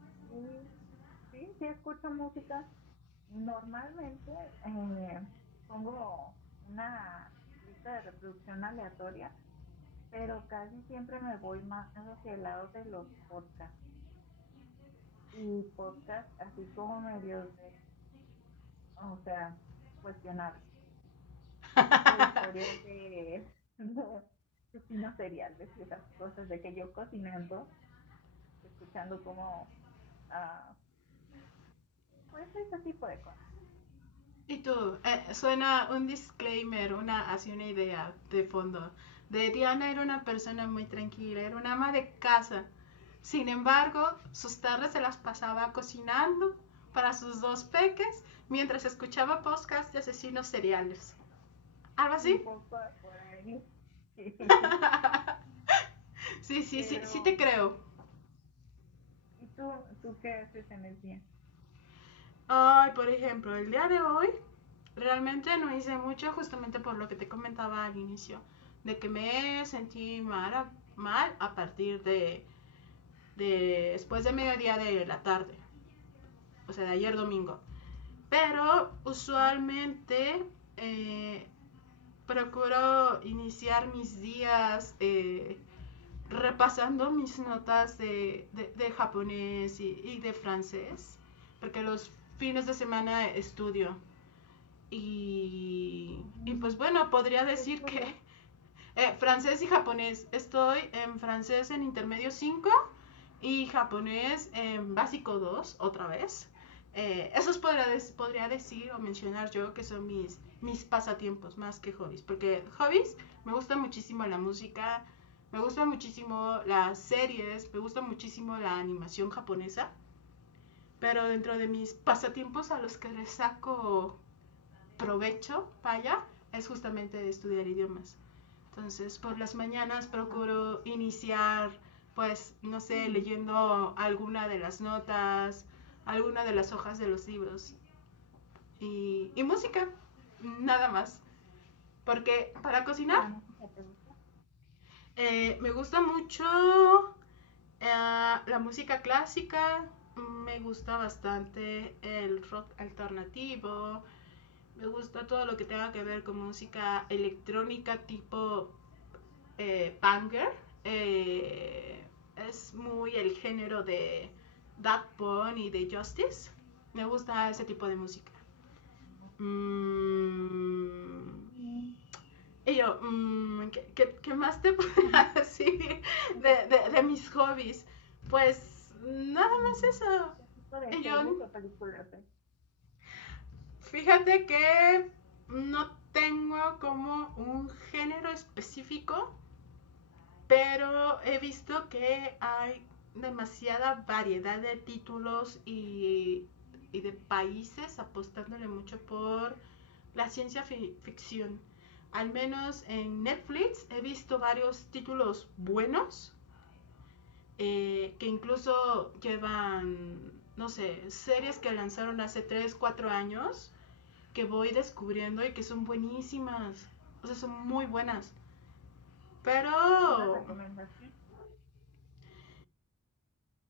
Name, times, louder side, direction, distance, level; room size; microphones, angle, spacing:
voice 1, 0.3-0.7 1.3-2.7 3.3-5.3 5.7-6.3 6.6-7.3 7.6-9.3 10.1-13.0 13.3-13.7 15.3-17.7 19.0-19.5 20.0-20.6 22.1-23.5 23.8-24.2 24.7-27.7 28.8-29.7 30.3-30.7 32.3-33.5 52.2-53.6 54.2-54.7 56.7-57.3 59.4-61.2 79.4-79.5 96.2-96.8 97.6-98.1 102.1-102.5 130.3-130.5 132.9-133.3 143.1-143.9 169.1-169.3 171.5-172.0 175.0-175.2 176.3-176.4 179.5-180.0 180.7-182.2 220.1-221.1, left 3 dB, 35° left, 0.6 m, -43 dB
voice 2, 21.8-22.8 34.5-38.9 39.3-42.6 43.3-46.5 46.9-48.2 48.5-51.0 52.0-52.5 54.5-55.4 55.7-55.9 56.2-57.8 62.5-64.4 65.0-68.4 68.8-70.7 71.0-72.4 73.4-75.5 76.8-77.6 78.3-80.5 80.8-81.4 82.3-85.6 86.3-91.0 91.6-92.0 92.4-94.0 94.9-98.1 99.0-102.9 103.4-106.3 107.0-110.3 110.6-113.1 113.5-115.0 115.5-119.9 121.0-124.1 125.0-126.2 126.5-128.0 128.8-131.7 132.2-135.6 136.1-137.6 138.8-139.9 140.4-141.1 142.1-143.3 145.2-147.1 147.8-149.9 150.2-154.0 154.8-158.7 159.6-160.5 160.8-162.0 162.4-164.3 164.8-166.4 166.9-168.1 169.4-171.5 172.7-177.8 178.3-178.6 179.0-180.3 180.9-181.4 183.9-185.1 185.5-185.9 186.1-188.7 188.9-189.3 190.5-192.8 193.2-196.4 197.0-198.8 199.1-199.5 200.2-200.9 201.3-201.6 202.1-206.1 207.6-210.2 210.6-213.6 214.4-216.7 217.2-218.2 219.4-220.6, left 8 dB, 75° left, 0.5 m, -31 dB
9.1 x 5.4 x 4.5 m
head